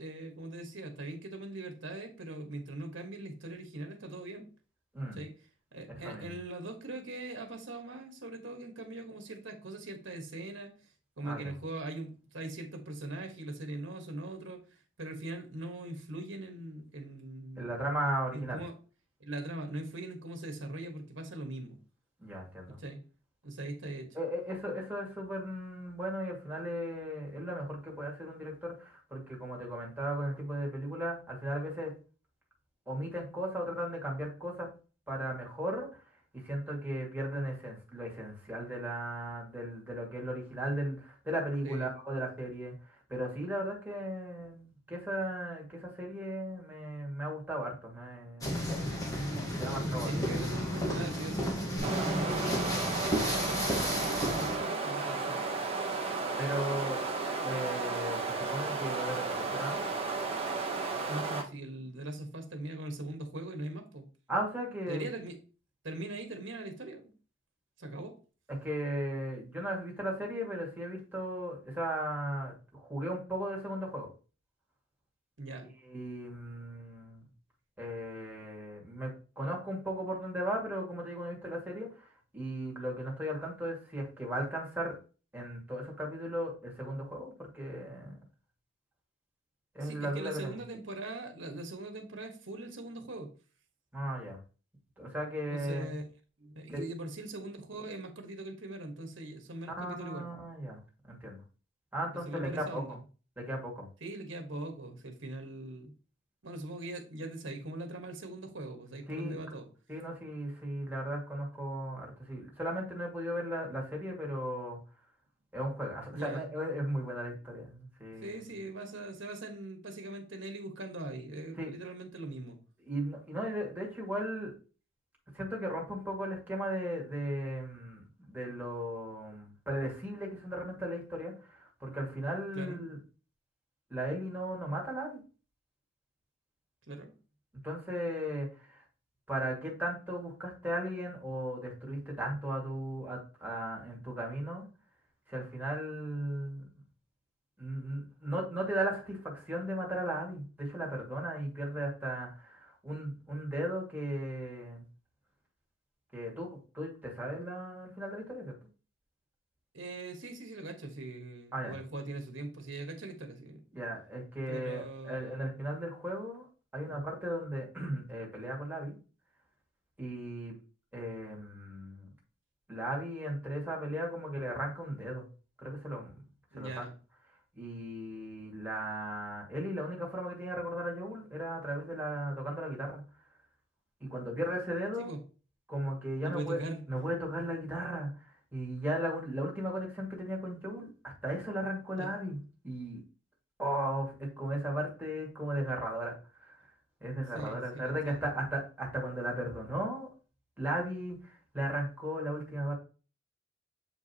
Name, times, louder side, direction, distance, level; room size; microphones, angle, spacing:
voice 1, 0.0-4.5 5.1-5.3 5.7-10.7 11.2-14.6 15.0-17.7 18.3-18.7 19.2-21.8 22.8-23.0 23.4-24.1 41.6-41.9 49.7-52.7 53.0-55.4 61.1-64.0 64.9-65.4 65.8-67.1 67.8-68.1 75.4-75.7 89.8-93.3 95.5-96.1 96.4-100.2 102.2-103.0 104.0-105.9 106.4-109.7 116.1-116.5 118.2-122.6 132.5-132.8 136.9-137.1 159.7-163.6 164.5-165.6 166.8-167.1 176.5-176.9 185.0-185.2 186.2-186.8 191.9-192.1 197.3-198.3, right 2 dB, 70° right, 1.4 m, -41 dB
voice 2, 6.0-6.4 11.2-11.5 17.6-18.6 22.2-22.8 24.1-31.9 32.9-34.7 35.1-35.9 36.4-48.7 49.6-50.1 56.4-57.0 57.4-59.8 64.3-65.1 68.5-74.1 75.6-77.2 77.8-84.9 85.3-88.2 89.7-90.6 93.9-94.4 95.0-95.9 96.7-96.8 99.8-100.8 101.1-101.4 101.9-103.0 103.4-103.9 109.1-109.4 109.9-114.8 115.5-118.5 121.6-121.7 122.9-124.5 125.3-133.0 133.9-135.2 137.6-138.8 139.3-144.7 145.3-146.7 147.6-154.9 156.1-156.5 156.7-158.5 161.5-161.8 163.7-166.5 166.7-169.0 170.0-170.6 170.9-172.1 172.7-175.3 175.6-176.2 176.6-176.8 177.6-183.0 184.0-185.1 185.7-186.6 186.9-193.0 193.6-196.6 197.0-200.1 200.6-202.7, right 1 dB, 10° right, 2.1 m, -36 dB
sound 1, 48.4-54.6, equal, 20° left, 1.3 m, -32 dB
sound 2, 51.8-61.4, right 4 dB, 30° right, 1.0 m, -34 dB
7.3 x 4.7 x 2.9 m
head